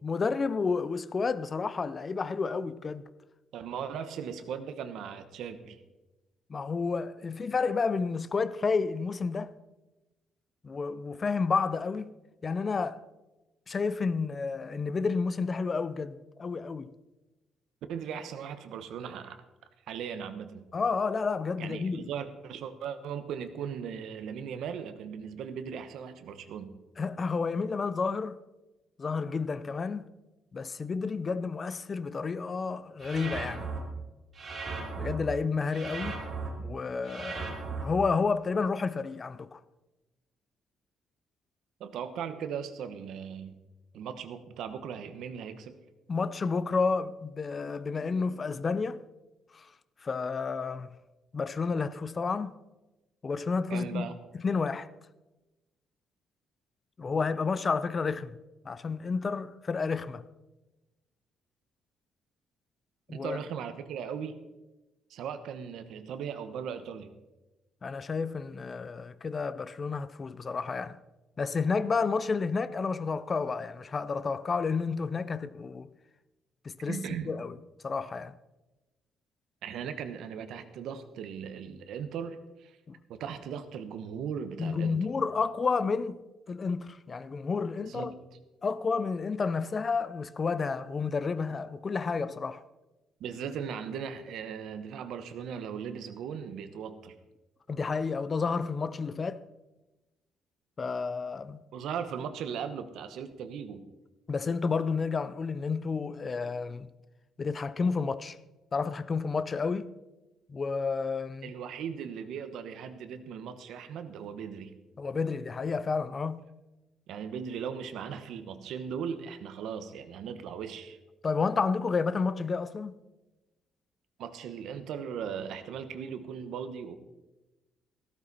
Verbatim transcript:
مدرب و- وسكواد بصراحه، اللعيبه حلوه قوي بجد. طب ما هو نفس السكواد ده كان مع تشافي. ما هو في فرق بقى بين سكواد فايق الموسم ده و- وفاهم بعض قوي. يعني انا شايف ان ان بدري الموسم ده حلو قوي بجد، قوي قوي. بدري احسن واحد في برشلونة ح- حاليا عامة. اه اه لا لا بجد يعني في جميل. الظاهر شوية ممكن يكون آه، لامين يامال، لكن بالنسبة لي بدري احسن واحد في برشلونة. هو يمين لمال ظاهر، ظاهر جدا كمان. بس بدري بجد مؤثر بطريقه غريبه يعني. بجد لعيب مهاري قوي. وهو هو تقريبا روح الفريق عندكم. طب توقع لي كده يا اسطى ال- الماتش بك بتاع بكرة هي... مين اللي هيكسب؟ ماتش بكره ب- بما انه في اسبانيا، ف برشلونه اللي هتفوز طبعا. وبرشلونه هتفوز كام بقى؟ اتنين واحد. وهو هيبقى ماتش على فكره رخم، عشان انتر فرقه رخمه. انت رخم على فكرة قوي، سواء كان في ايطاليا او بره ايطاليا. وانا شايف ان آه، كده برشلونه هتفوز بصراحه يعني. بس هناك بقى الماتش اللي هناك انا مش متوقعه بقى، يعني مش هقدر اتوقعه لان انتوا هناك هتبقوا بستريس كتير قوي بصراحه يعني. احنا هناك هن- هنبقى تحت ضغط ال... الانتر، وتحت ضغط الجمهور بتاع الانتر. الجمهور اقوى من الانتر، يعني جمهور الانتر بالظبط. اقوى من الانتر نفسها وسكوادها ومدربها وكل حاجه بصراحه. بالذات ان عندنا آه، دفاع برشلونة لو لبس جون بيتوتر. دي حقيقه، وده ظهر في الماتش اللي فات. ف وظهر في الماتش اللي قبله بتاع سيلتا فيجو. بس انتوا برضو نرجع ونقول ان انتوا آم، بتتحكموا في الماتش، تعرفوا تتحكموا في الماتش قوي. و الوحيد اللي بيقدر يهدي رتم الماتش يا احمد هو بدري. هو بدري، دي حقيقه فعلا اه. يعني بدري لو مش معانا في الماتشين دول احنا خلاص يعني هنطلع وش. طيب هو انتوا عندكم غيابات الماتش الجاي اصلا؟ ماتش الانتر آه، احتمال كبير يكون بالدي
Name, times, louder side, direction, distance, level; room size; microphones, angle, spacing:
voice 1, 0.0-3.0 6.5-9.5 10.6-12.1 12.4-13.0 13.7-16.9 20.7-22.1 27.0-28.4 29.0-30.1 30.5-33.7 35.0-36.1 36.6-39.6 46.1-49.0 49.5-49.7 50.0-51.0 51.3-52.5 53.2-54.1 54.4-54.9 57.0-58.4 58.6-60.2 63.1-63.4 67.8-71.0 71.4-75.9 76.6-77.5 77.8-78.3 82.9-83.0 84.6-86.2 86.5-88.1 88.6-92.6 97.7-99.4 100.8-101.6 104.3-106.9 107.4-108.4 108.7-109.9 110.5-111.5 115.0-116.4 121.2-122.9, left 4 dB, 25° left, 0.5 m, -30 dB
voice 2, 3.5-5.8 17.9-19.4 19.9-20.7 21.6-26.7 41.8-43.6 43.9-45.8 53.7-54.2 63.1-64.4 65.1-67.1 76.9-77.4 79.6-82.8 83.1-85.1 87.8-88.2 93.2-97.1 101.7-103.8 111.4-114.7 117.1-121.0 124.2-127.0, right 7 dB, 65° right, 1.1 m, -38 dB
sound 1, 33.0-33.8 34.3-35.1 35.7-36.5 37.0-37.8, right 4 dB, 25° right, 2.6 m, -36 dB
15.0 x 13.0 x 4.1 m
cardioid pair, 170°, 0 cm